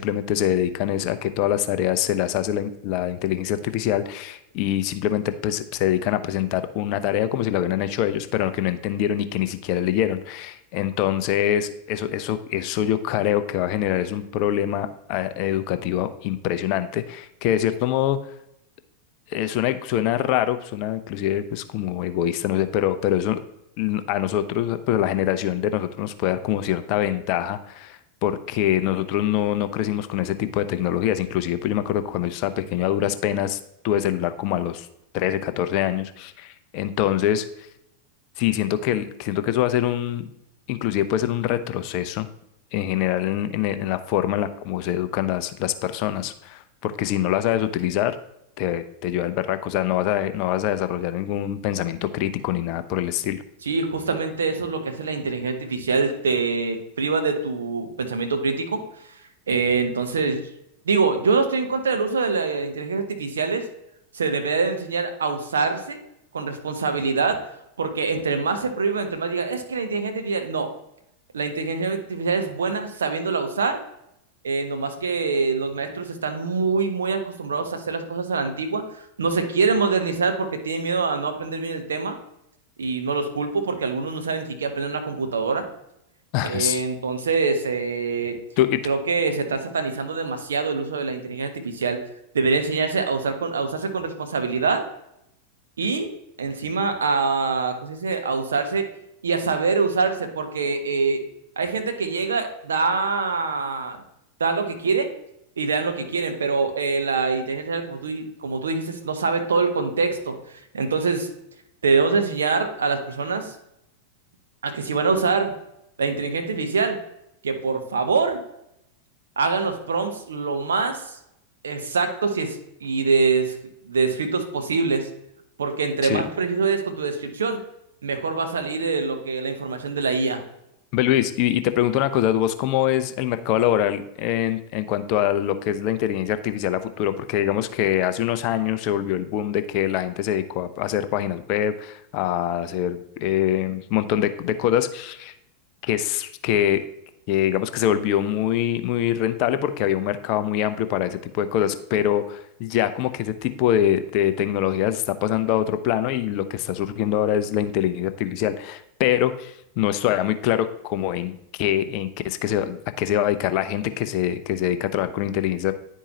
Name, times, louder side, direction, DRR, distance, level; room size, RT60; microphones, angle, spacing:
voice 1, 0.0-18.2 19.3-23.4 23.8-33.6 33.8-34.9 35.1-37.5 38.4-40.3 40.7-42.3 42.7-48.2 48.6-53.4 86.3-86.8 88.6-88.8 126.0-126.2 130.9-145.3 145.8-146.8 147.3-165.7, left 11 dB, 45° left, 11 dB, 0.5 m, -24 dB
voice 2, 53.6-58.8 59.5-60.4 60.9-63.7 64.1-66.0 66.3-67.4 67.8-70.7 71.3-73.8 74.4-82.2 82.8-85.7 86.4-88.3 88.8-92.0 92.3-94.9 95.8-98.9 99.2-101.2 101.6-104.0 104.4-105.1 105.6-110.4 110.7-111.3 111.8-113.5 114.6-115.5 116.0-117.0 117.4-118.4 119.4-121.2 121.6-123.5 123.8-125.1 125.6-127.6 128.0-130.4, right 4 dB, 70° right, 6 dB, 0.9 m, -24 dB
10.0 x 4.5 x 2.9 m, 0.81 s
figure-of-eight pair, 90°, 0 cm